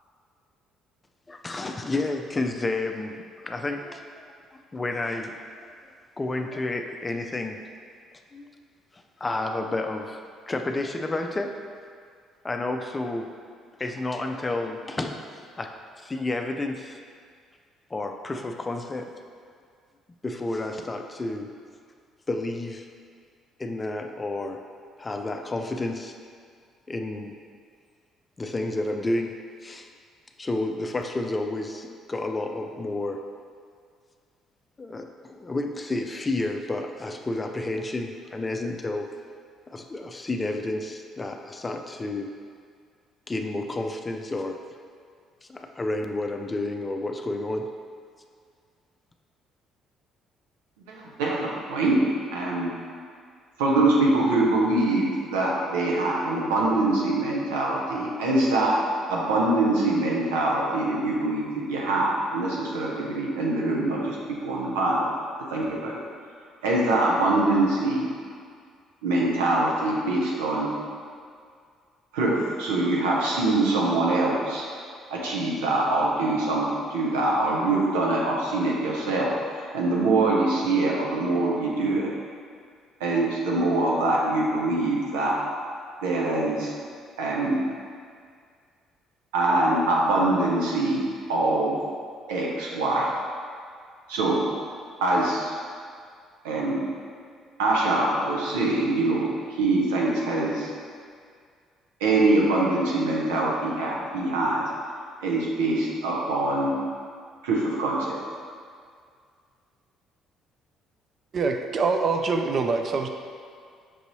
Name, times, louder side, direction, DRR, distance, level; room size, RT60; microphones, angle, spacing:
voice 1, 1.3-5.7 6.2-7.6 8.3-8.5 8.9-11.8 12.4-13.3 13.8-15.2 15.6-15.7 16.0-17.0 17.9-19.1 20.2-21.5 22.3-22.9 23.6-24.6 25.0-26.2 26.9-27.3 28.4-29.9 30.4-33.2 34.8-39.1 39.7-42.3 43.3-44.6 45.5-47.7, left 2 dB, 25° left, 5 dB, 0.4 m, -30 dB
voice 2, 50.9-52.0 52.3-52.7 53.6-58.7 59.1-64.2 64.4-65.1 65.5-66.0 66.6-68.0 69.0-70.7 72.1-74.6 75.1-82.1 83.0-85.3 86.0-86.7 87.2-87.6 89.3-91.0 91.3-91.8 92.3-93.1 94.1-94.4 95.0-95.5 96.4-96.8 97.6-99.3 99.6-100.7 102.0-104.6 105.2-106.7 107.4-108.1, right 2 dB, 80° right, -3 dB, 0.7 m, -24 dB
voice 3, 111.3-113.1, right 4 dB, 50° right, 5 dB, 0.4 m, -24 dB
6.1 x 2.6 x 3.0 m, 2.1 s
hypercardioid pair, 50°, 0 cm